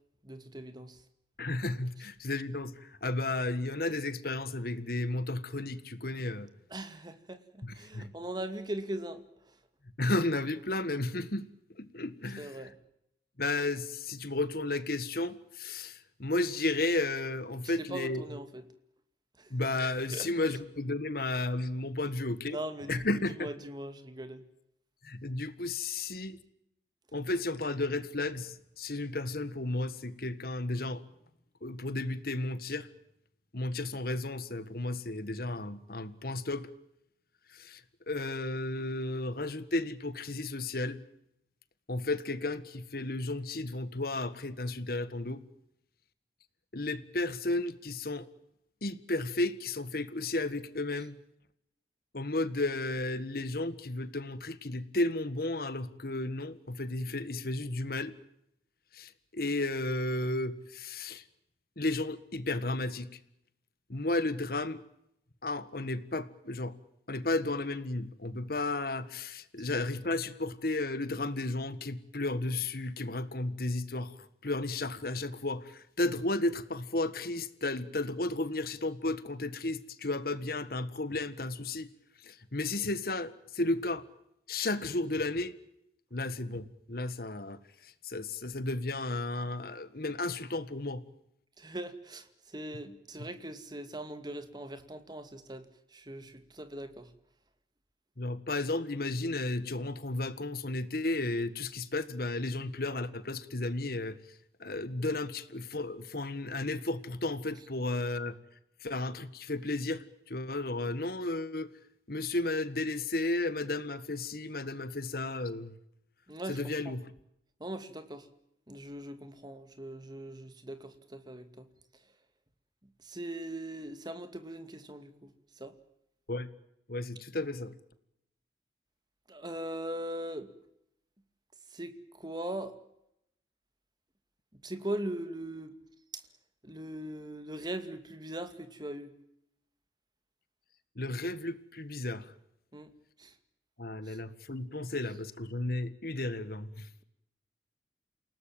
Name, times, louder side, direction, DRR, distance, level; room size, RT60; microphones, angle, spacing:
voice 1, 0.2-1.0 6.7-9.2 12.4-12.7 17.8-18.6 19.4-19.5 20.1-20.6 22.5-23.0 23.3-24.5 91.6-95.7 95.9-97.1 116.3-116.9 117.6-118.3 118.7-121.7 123.0-125.3 125.6-125.7 129.3-130.5 131.7-132.7 134.6-135.7 136.1-136.2 136.6-139.1 142.7-142.9 143.2-143.3 144.1-144.2, right 1 dB, 25° right, 9 dB, 2.4 m, -40 dB
voice 2, 1.4-6.5 7.6-8.1 10.0-11.5 11.8-12.7 13.4-18.2 19.5-22.6 22.9-23.5 25.0-26.4 27.1-31.0 31.6-32.9 33.5-36.7 37.5-37.8 38.1-41.0 41.9-45.4 46.7-48.3 48.8-51.2 52.1-58.1 58.9-61.2 61.8-63.1 63.9-64.8 65.4-66.7 67.1-81.9 82.2-84.0 84.5-85.5 86.1-91.0 98.2-104.2 104.6-108.4 108.8-111.7 112.1-115.7 116.5-117.1 126.3-126.5 126.9-127.7 141.0-142.3 143.8-146.9, left 2 dB, 55° left, 14 dB, 1.7 m, -33 dB
29.0 x 18.5 x 8.9 m, 0.79 s
head